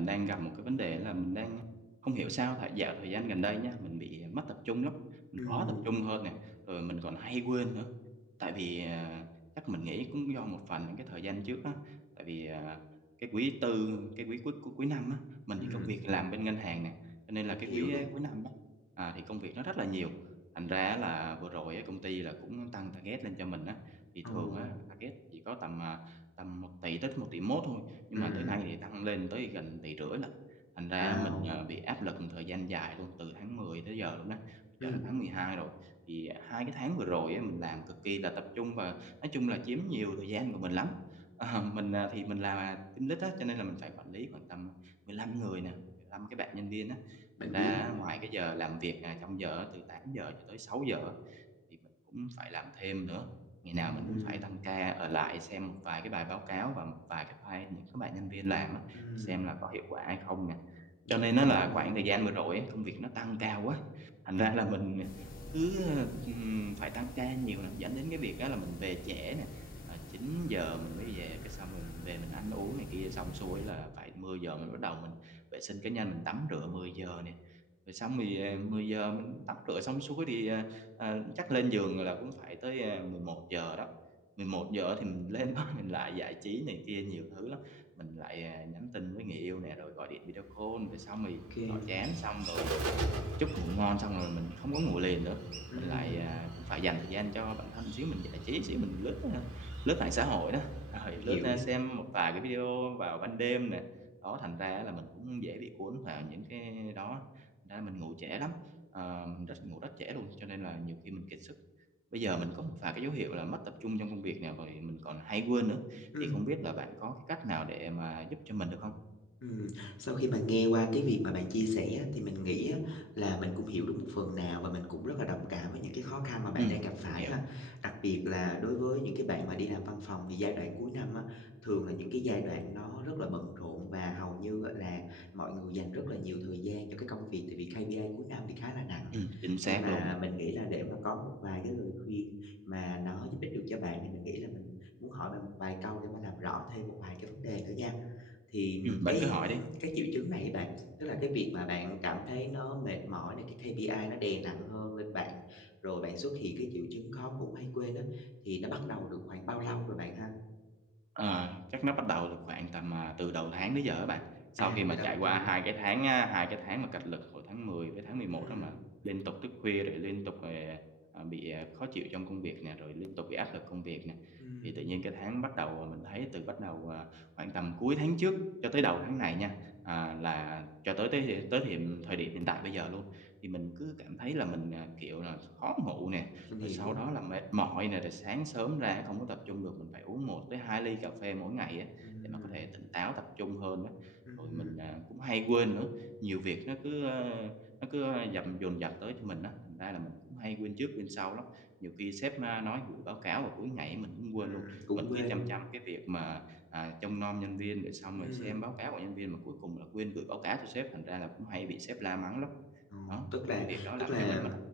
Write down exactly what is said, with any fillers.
Đang gặp một cái vấn đề là mình đang không hiểu sao thời dạo thời gian gần đây nha, mình bị mất tập trung lắm, mình khó tập Ừm, trung hơn nè, rồi mình còn hay quên nữa. Tại vì, à, chắc mình nghĩ cũng do một phần những cái thời gian trước á, tại vì, à, cái quý tư, cái quý cuối của cuối năm á, mình thì công ừm, việc làm bên ngân hàng nè, cho nên là mình cái hiểu quý nè. cuối năm á, à, thì công việc nó rất là nhiều. Thành ra á là vừa rồi á công ty là cũng tăng target lên cho mình á, thì Ồ, thường á target chỉ có tầm, à, tầm một tỷ tới một tỷ một thôi, nhưng mà tới nay ừm, thì tăng lên tới gần một tỷ rưỡi lận. Thành ra á mình, wow, ờ, bị áp lực một thời gian dài luôn, từ tháng mười tới giờ luôn á, bây giờ là ừm, tháng mười hai rồi. Thì hai cái tháng vừa rồi á mình làm cực kỳ là tập trung và nói chung là chiếm nhiều thời gian của mình lắm. Ờ, mình, à, thì mình là à, team lead á, cho nên là mình phải quản lý khoảng tầm, à, mười lăm người nè, mười lăm cái bạn nhân viên á. Thành bạn ra biết á ngoài cái giờ làm việc, à, trong giờ á, từ tám giờ cho tới sáu giờ á, thì mình cũng phải làm thêm nữa. Ngày nào mình cũng phải ừm, tăng ca ở lại xem một vài cái bài báo cáo và một vài cái file những các bạn nhân viên làm á, để xem ừm, là có hiệu quả hay không nè. Cho nên á là hiểu nè, khoảng thời gian vừa rồi á, công việc nó tăng cao quá, thành ra là mình, à, cứ, ừm, phải tăng ca nhiều nè, dẫn đến cái việc á là mình về trễ nè, à, chín giờ mình mới về, cái xong rồi mình về mình ăn uống này kia xong xuôi là phải mười giờ mình bắt đầu mình vệ sinh cá nhân, mình tắm rửa mười giờ nè. Rồi xong thì, à, mười giờ mình tắm rửa xong xuôi thì, à, à, chắc lên giường là cũng phải tới, à, mười một giờ đó. Mười một giờ thì mình lên đó mình lại giải trí này kia nhiều thứ lắm, mình lại, à, nhắn tin với người yêu nè, rồi gọi điện video call, rồi xong thì ô kê, gõ chán xong rồi, à, chúc ngủ ngon xong rồi mình không có ngủ liền nữa. Mình lại, ừm, à, cũng phải dành thời gian cho bản thân xíu, mình giải trí xíu, mình lướt, a, lướt mạng xã hội đó, rồi mình lướt, hiểu a, nè, xem một vài cái video vào ban đêm nè. Đó, thành ra á là mình cũng dễ bị cuốn vào những cái đó, thành ra mình ngủ trễ lắm, ờ, mình rất ngủ rất trễ luôn, cho nên là nhiều khi mình kiệt sức. Bây giờ mình có một vài cái dấu hiệu là mất tập trung trong công việc nè, rồi mình còn hay quên nữa, thì ừm. không biết là bạn có cái cách nào để mà giúp cho mình được không? Ừm, sau khi mà nghe qua cái việc mà bạn chia sẻ á, thì mình nghĩ á là mình cũng hiểu được một phần nào và mình cũng rất là đồng cảm với những cái khó khăn mà bạn Ừm, đang gặp mình phải hiểu. ha. Đặc biệt là đối với những cái bạn mà đi làm văn phòng thì giai đoạn cuối năm á, thường là những cái giai đoạn nó rất là bận rộn và hầu như á là mọi người dành rất là nhiều thời gian cho cái công việc, tại vì ca pê i cuối năm thì khá là nặng. Ừm, chính Nhưng xác luôn nè. mà mình nghĩ là để mà có một vài cái lời khuyên mà nó giúp ích được cho bạn thì mình nghĩ là mình muốn hỏi bạn một vài câu để mà làm rõ thêm một vài cái vấn đề nữa nha. Thì Ừm, bạn cứ cái, hỏi đi. ưm, cái triệu chứng này á bạn, tức là cái việc mà bạn cảm thấy nó mệt mỏi này, cái ca pê i nó đè nặng hơn lên bạn, rồi bạn xuất hiện cái triệu chứng khó ngủ hay quên á, thì nó bắt đầu được khoảng bao lâu rồi bạn ha? Ờ, chắc nó bắt đầu được khoảng tầm, à, từ đầu tháng tới giờ á bạn. Sau À, khi từ mà đầu trải qua tháng hai cái tháng á, hai cái tháng mà cật lực hồi tháng mười với tháng mười một á, mà ừm, liên tục thức khuya rồi liên tục, ờ, à, bị, à, khó chịu trong công việc nè, rồi liên tục bị áp lực công việc nè, thì ừm, tự nhiên cái tháng bắt đầu, à, mình thấy từ bắt đầu, à, khoảng tầm cuối tháng trước cho tới đầu tháng này nha, à, là cho tới tới tới hiện thời điểm hiện tại bây giờ luôn, thì mình cứ cảm thấy là mình, à, kiểu là, khó ngủ nè, mình rồi sau hiểu, đó là mệt mỏi nè, rồi sáng sớm ra không có tập trung được, mình phải uống một tới hai ly cà phê mỗi ngày á, để mà có ừm, thể tỉnh táo tập trung hơn á. Rồi ừm, mình, à, cũng hay quên nữa, nhiều việc nó cứ, ơ, nó cứ, ơ, dầm dồn dập tới cho mình á, thành ra là mình cũng hay quên trước quên sau lắm. Nhiều khi sếp, a, nói gửi báo cáo vào cuối ngày mình cũng quên luôn, ừm, mình cũng cứ chăm quên, chăm cái việc mà, à, trông nom nhân viên rồi xong rồi xem ừm. báo cáo của nhân viên mà cuối cùng là quên gửi báo cáo cho sếp, thành ra là cũng hay bị sếp la mắng lắm. Ờ, Đó, tức thì cái là việc đó tức làm cho mình là mất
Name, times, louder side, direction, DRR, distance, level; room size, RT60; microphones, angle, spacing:
voice 1, 0.0-1.6 2.0-4.9 5.5-7.9 8.4-9.3 9.6-12.8 13.2-15.2 15.5-16.9 17.3-18.5 19.0-20.1 20.5-23.8 24.1-27.8 28.1-30.3 30.8-35.7 36.1-44.7 45.1-45.8 46.1-51.4 52.1-53.3 53.6-60.8 61.1-65.3 65.5-77.3 77.9-83.9 84.4-91.4 91.7-93.1 93.4-95.4 95.7-103.8 104.2-108.6 108.9-111.5 112.1-118.9 126.6-126.8 127.1-127.4 139.1-140.1 148.8-149.6 161.2-164.2 164.5-168.8 169.0-170.8 171.1-178.3 178.6-197.5 197.9-212.5 213.1-213.3 213.7-214.5, right 3 dB, 35° right, 8 dB, 0.6 m, -37 dB
voice 2, 5.4-5.9 15.6-15.9 17.5-18.0 24.2-24.7 28.1-28.6 31.0-31.5 34.8-35.1 47.4-48.0 53.8-54.5 58.9-59.4 61.1-61.2 61.4-61.9 91.6-91.9 95.7-96.2 101.2-101.6 116.1-116.4 119.4-139.1 139.6-144.7 145.0-147.9 148.2-149.6 150.0-150.7 151.0-160.3 164.6-165.3 168.3-168.7 174.4-174.7 186.5-187.0 192.0-192.6 194.3-194.8 204.4-205.3 208.1-208.6 212.9-214.5, left 1 dB, 60° left, 4 dB, 1.2 m, -37 dB
sound 1, 65.0-73.7, left 1 dB, 40° left, 0.9 m, -46 dB
Bird, 90.5-102.0, right 1 dB, 85° right, 1.1 m, -41 dB
16.0 x 7.6 x 2.2 m, 1.3 s
head